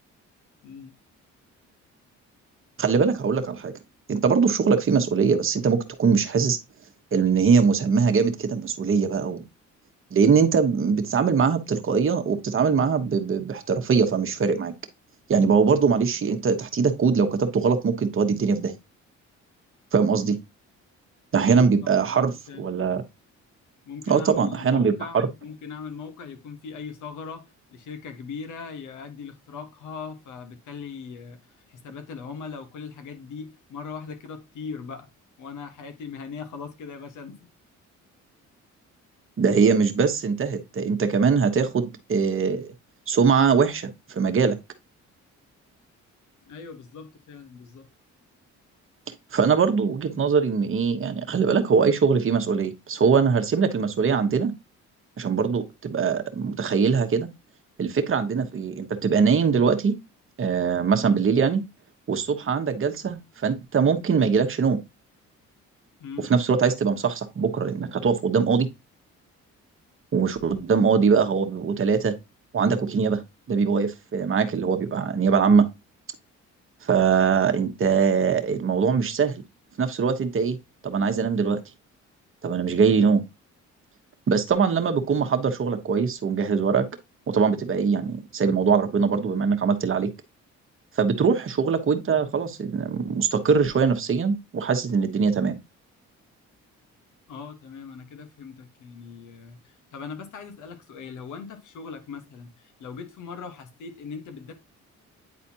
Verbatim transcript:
خلّي بالك هاقول لك على حاجة، أنت برضه في شغلك في مسؤولية، بس أنت ممكن تكون مش حاسس إن هي مسمّاها جامد كده مسؤولية بقى و لإن أنت بتتعامل معاها بتلقائية وبتتعامل معاها ب ب باحترافية، فمش فارق معاك. يعني ما هو برضه معلش أنت تحت إيدك كود لو كتبته غلط ممكن تودّي الدنيا في داهية. فاهم قصدي؟ أحيانًا بيبقى حرف ممكن والّا آه ممكن طبعًا، أعمل أحيانًا بيبقى موقع حرف ممكن أعمل موقع يكون فيه أي ثغرة لشركة كبيرة يؤدي لاختراقها، فبالتالي حسابات العُملا وكل الحاجات دي مرّة واحدة كده تطير بقى، وأنا حياتي المهنية خلاص كده يا باشا انسى. ده هي مش بس انتهت، ده أنت كمان هتاخد آآ سُمعة وِحشة في مجالك. أيوه بالضبط فعلًا، بالضبط. فأنا برضه وجهة نظري إن إيه، يعني خلّي بالك هو أي شغل فيه مسؤولية، بس هو أنا هارسم لك المسؤولية عندنا عشان برضه تبقى متخيّلها كده. الفكرة عندنا في إيه، أنت بتبقى نايم دلوقتي آآ مثلًا بالليل يعني، والصبح عندك جلسة، فأنت ممكن ما ييجيلكش نوم، إمم. وفي نفس الوقت عايز تبقى مصحصح بُكرة لإنك هتقف قدّام قاضي، ومش قدّام قاضي بقى، هو بيبقوا تلاتة وعندك وكيل نيابة، ده بيبقى واقف معاك اللي هو بيبقى النيابة العامة. فأنت الموضوع مش سهل، في نفس الوقت أنت إيه، طَب أنا عايز أنام دلوقتي، طَب أنا مش جاي لي نوم. بس طبعًا لمّا بتكون محضّر شغلك كويس ومجهّز ورقك، وطبعًا بتبقى إيه، يعني سايب الموضوع على ربنا برضه بما إنّك عملت اللي عليك، فبتروح شغلك وأنت خلاص مستقر شوية نفسيًا وحاسس إن الدنيا تمام. آه تمام، أنا كده فهمتك يعني. طَب أنا بس عايز أسألك سؤال، هو أنت في شغلك مثلًا لو جيت في مرّة وحسيت إن أنت بتدخ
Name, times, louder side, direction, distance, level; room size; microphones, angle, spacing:
voice 1, 2.8-3.7 4.1-6.6 7.1-9.4 10.1-14.7 15.3-18.7 19.9-20.4 21.3-22.3 22.6-23.0 24.1-25.3 39.4-42.7 43.1-44.6 49.3-54.5 55.2-57.3 57.8-59.9 60.4-61.6 62.1-64.8 66.3-68.7 70.1-72.1 72.5-73.2 73.5-75.6 76.8-79.4 79.8-80.6 80.8-81.6 82.4-83.2 84.3-86.8 87.3-90.1 91.0-95.6, right 5 dB, 45° right, 1.1 m, -22 dB
voice 2, 21.4-22.7 23.9-31.4 31.7-35.1 35.4-37.4 46.5-47.9 66.0-66.3 97.3-104.5, left 5 dB, 80° left, 1.4 m, -39 dB
9.4 x 4.1 x 2.8 m
cardioid pair, 90°, 30 cm